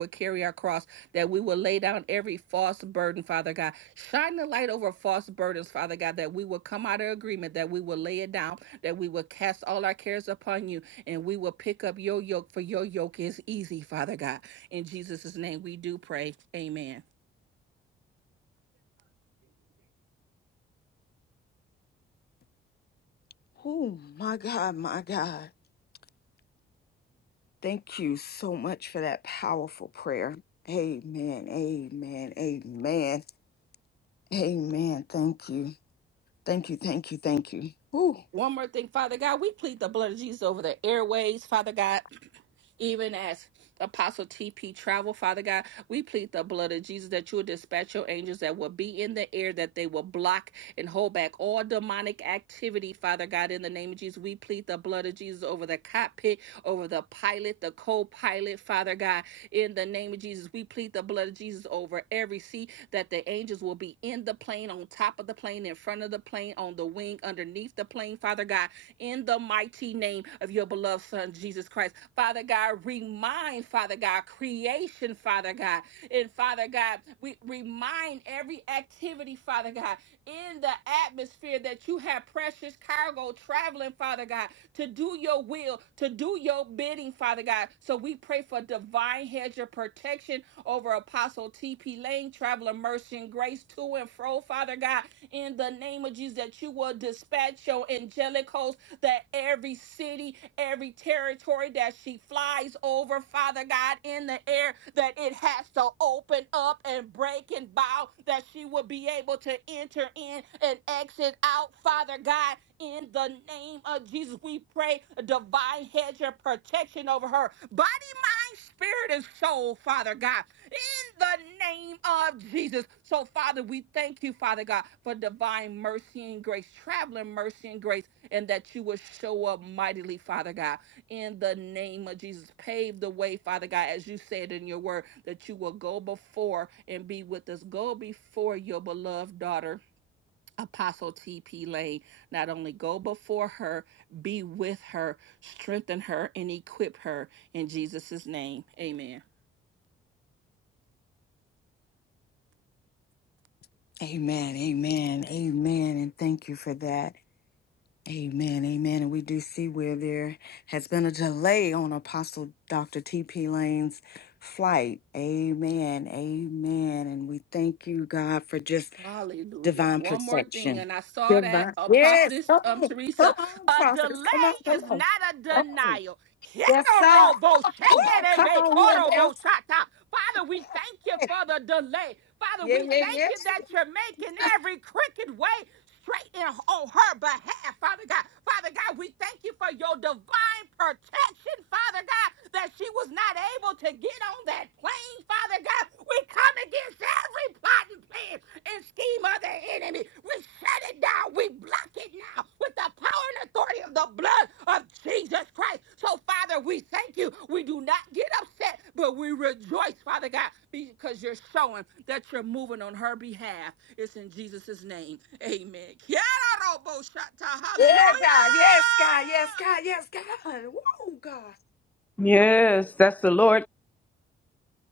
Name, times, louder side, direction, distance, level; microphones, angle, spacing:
voice 1, 0.0-17.0 38.3-42.0 42.8-43.5 43.8-80.0 80.3-120.4 120.7-128.0 128.3-130.8 131.1-139.8 140.6-143.8 144.1-149.2 169.0-173.3 173.7-176.1 176.4-179.9 180.1-182.1 182.4-185.6 186.1-213.7 214.0-219.6, right 13 dB, 70° right, 0.9 m, -30 dB
voice 2, 23.6-25.5 27.6-30.4 30.7-33.2 34.3-35.7 36.5-38.2 154.0-157.1 158.1-169.2 169.6-170.8 171.3-172.9 173.2-173.5 173.8-174.0 174.3-175.0 175.5-176.0 176.7-177.4 177.9-179.3 181.1-181.4 182.6-183.3 184.4-184.5 217.8-221.6, left 8 dB, 55° left, 1.9 m, -26 dB
voice 3, 222.2-223.7, left 1 dB, 10° left, 0.9 m, -19 dB
cardioid pair, 90°, 20 cm